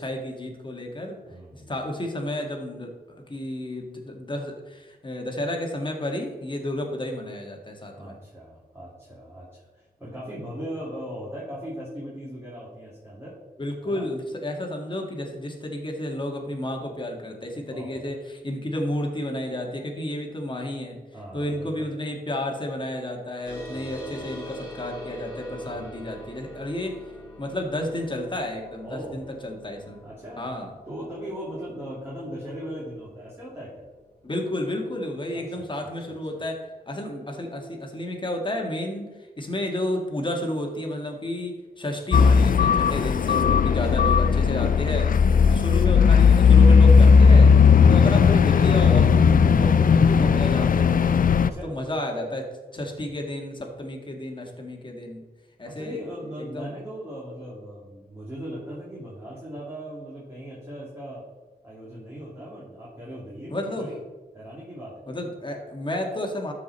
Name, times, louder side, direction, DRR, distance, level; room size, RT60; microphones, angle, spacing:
voice 1, 0.0-1.2 1.5-8.2 13.6-21.0 21.3-27.0 27.4-30.0 30.4-30.7 34.2-39.1 39.4-45.1 45.5-47.5 47.9-51.3 51.6-55.3 55.6-56.0 56.4-56.7 63.5-63.9 65.1-66.5, left 1 dB, 30° left, 2 dB, 1.7 m, -31 dB
voice 2, 1.2-1.7 7.9-13.4 13.8-14.1 17.7-18.0 21.1-21.9 23.7-24.2 25.7-26.0 28.8-29.3 30.0-30.5 30.9-33.8 35.3-35.7 36.3-36.4 43.6-43.8 45.4-45.7 50.1-50.4 51.3-51.7 55.6-61.2 61.6-64.0 64.3-65.0, equal, 15° right, -7 dB, 2.7 m, -39 dB
sound 1, 23.4-34.4, equal, 15° left, 3.3 m, -44 dB
sound 2, 42.1-51.5, left 6 dB, 55° left, 0.4 m, -16 dB
12.5 x 5.0 x 4.2 m, 1.2 s
wide cardioid pair, 105°, 17 cm